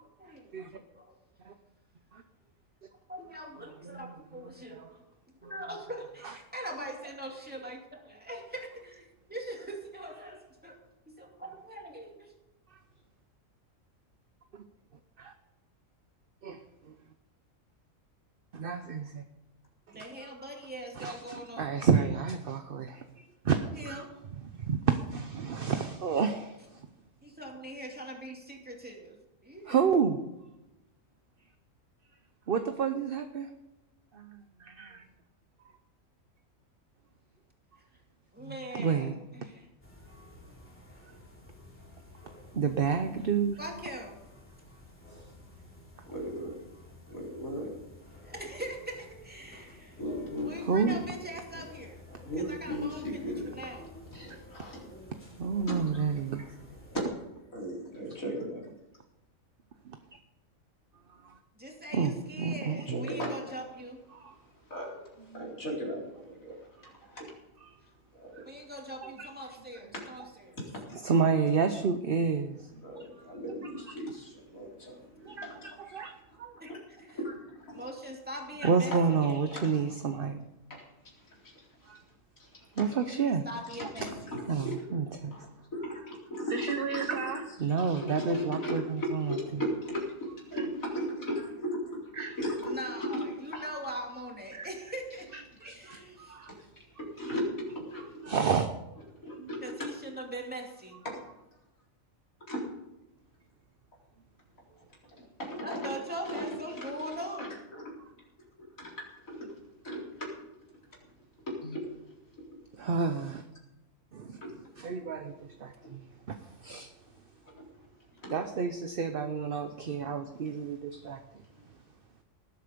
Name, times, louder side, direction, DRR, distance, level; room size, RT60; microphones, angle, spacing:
voice 1, 0.0-0.4 3.1-5.0 5.4-10.8 11.1-12.3 19.9-21.8 23.8-24.1 27.2-30.0 38.3-39.7 43.6-44.2 48.2-50.0 50.4-52.0 52.4-53.8 61.6-64.0 68.4-70.6 76.6-77.2 77.7-79.0 79.2-79.6 83.1-84.4 92.6-95.3 95.6-96.4 99.6-101.0 105.6-107.6, right 1 dB, 5° right, 0 dB, 2.6 m, -42 dB
voice 2, 16.4-16.9 18.5-19.2 21.0-24.0 24.6-26.6 29.7-30.2 32.5-33.5 34.1-35.0 38.4-39.1 42.5-43.6 50.6-50.9 54.1-54.4 55.4-56.5 59.9-60.2 61.2-61.4 61.9-63.1 64.1-64.3 65.3-65.5 68.4-68.5 69.0-69.3 71.0-72.7 73.0-73.3 73.6-74.0 75.3-76.1 76.4-76.5 78.6-80.4 81.9-82.0 82.8-83.4 84.5-85.3 86.5-89.4 90.5-90.6 92.1-92.4 94.5-94.7 95.3-96.5 98.2-98.7 99.4-99.5 112.7-113.4 114.1-114.4 114.8-116.9 118.3-121.2, right 6 dB, 50° right, 8 dB, 0.9 m, -30 dB
sound 1, 39.8-57.0, left 1 dB, 10° left, 2.9 m, -52 dB
voice 3, 46.0-46.6 47.1-47.8 50.0-51.0 52.3-53.5 54.2-54.8 55.7-55.8 56.9-57.1 57.5-58.6 62.6-63.4 64.6-67.3 68.1-68.4 69.9-70.0 70.6-71.0 72.8-76.2 76.7-76.8 77.1-77.9 79.5-79.7 80.7-80.8 81.2-82.0 82.4-82.9 83.8-85.0 85.2-87.3 87.7-92.8 93.1-93.2 93.5-93.6 96.5-98.4 99.2-99.9 101.0-101.2 102.5-102.6 105.2-105.9 106.3-108.0 108.6-108.9 109.2-109.6 109.8-110.4 111.5-111.9 114.4-114.5 117.5-117.9 118.2-118.3, equal, 85° left, -3 dB, 4.5 m, -37 dB
19.0 x 8.2 x 5.2 m, 0.96 s
omnidirectional pair, 1.4 m